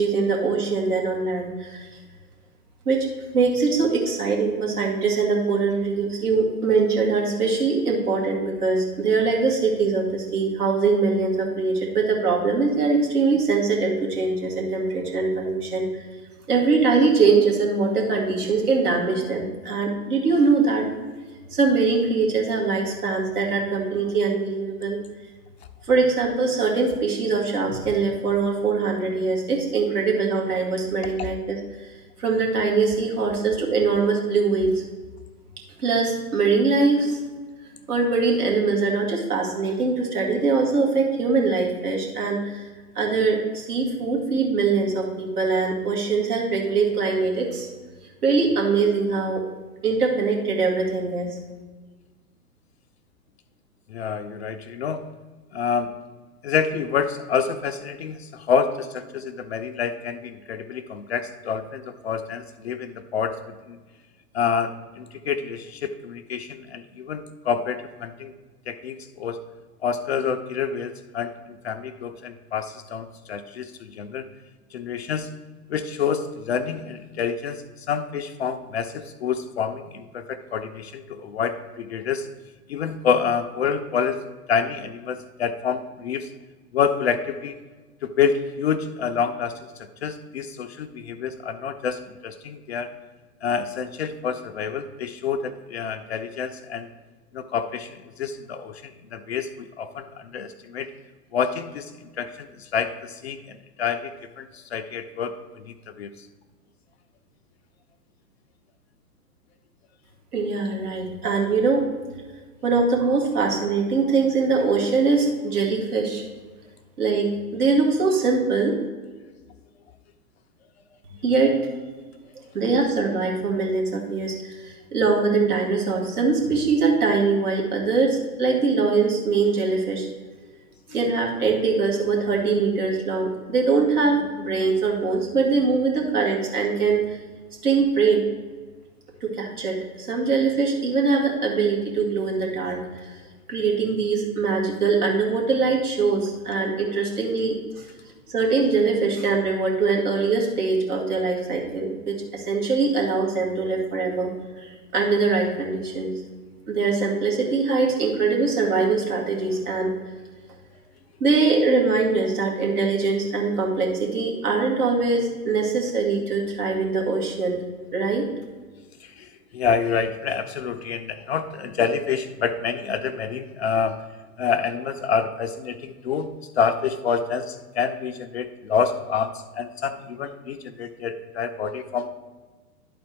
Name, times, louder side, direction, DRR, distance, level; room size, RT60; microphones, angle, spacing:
voice 1, 0.0-1.9 2.9-3.1 3.3-16.0 16.5-20.9 21.5-25.0 25.8-31.9 32.2-34.8 35.8-37.2 37.9-42.7 43.0-47.7 48.2-49.4 49.8-51.4 110.3-111.9 112.6-116.2 117.0-118.8 121.2-121.6 122.5-130.1 130.9-137.2 137.6-138.2 139.2-143.2 143.5-147.9 148.3-156.1 156.7-159.9 161.2-167.6 167.9-168.3, right 4 dB, 65° right, -1 dB, 2.2 m, -22 dB
voice 2, 53.9-55.1 55.5-55.9 56.4-63.8 64.3-68.3 68.7-69.4 69.8-74.3 74.7-75.3 75.7-82.3 82.7-84.2 84.5-86.3 86.7-87.6 88.0-89.6 90.0-92.9 93.4-96.9 97.3-100.9 101.3-101.9 102.2-106.3 154.1-154.2 169.0-174.0 174.4-182.1, left 6 dB, 45° left, 9 dB, 0.4 m, -27 dB
11.0 x 4.3 x 4.5 m, 1.3 s
figure-of-eight pair, 115°, 48 cm